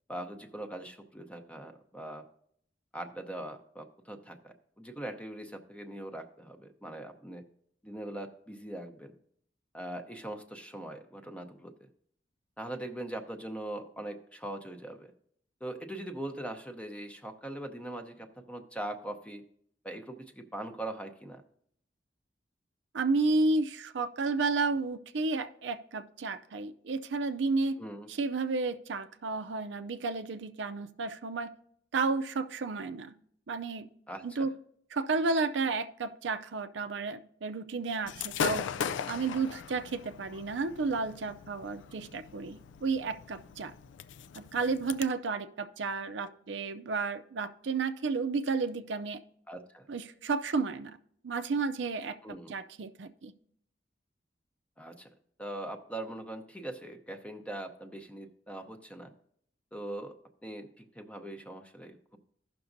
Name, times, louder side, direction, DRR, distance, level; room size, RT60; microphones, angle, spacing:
voice 1, 0.1-2.2 2.9-7.4 7.8-9.1 9.7-11.7 12.6-15.1 15.6-19.4 19.8-21.4 27.8-28.1 34.1-34.5 49.5-49.9 52.2-52.5 54.8-55.1 55.4-59.1 59.7-60.1 60.4-62.2, right 1 dB, 5° left, 6 dB, 0.7 m, -41 dB
voice 2, 22.9-27.8 28.1-31.5 31.9-33.1 33.5-33.9 34.2-34.5 34.9-38.7 39.1-43.7 44.3-49.2 49.9-51.0 51.2-52.2 52.5-53.3, right 3 dB, 70° right, 10 dB, 0.5 m, -32 dB
Gunshot gunfire / Fireworks, 38.1-45.0, left 7 dB, 85° left, 0.4 m, -38 dB
16.0 x 6.0 x 2.6 m, 0.67 s
head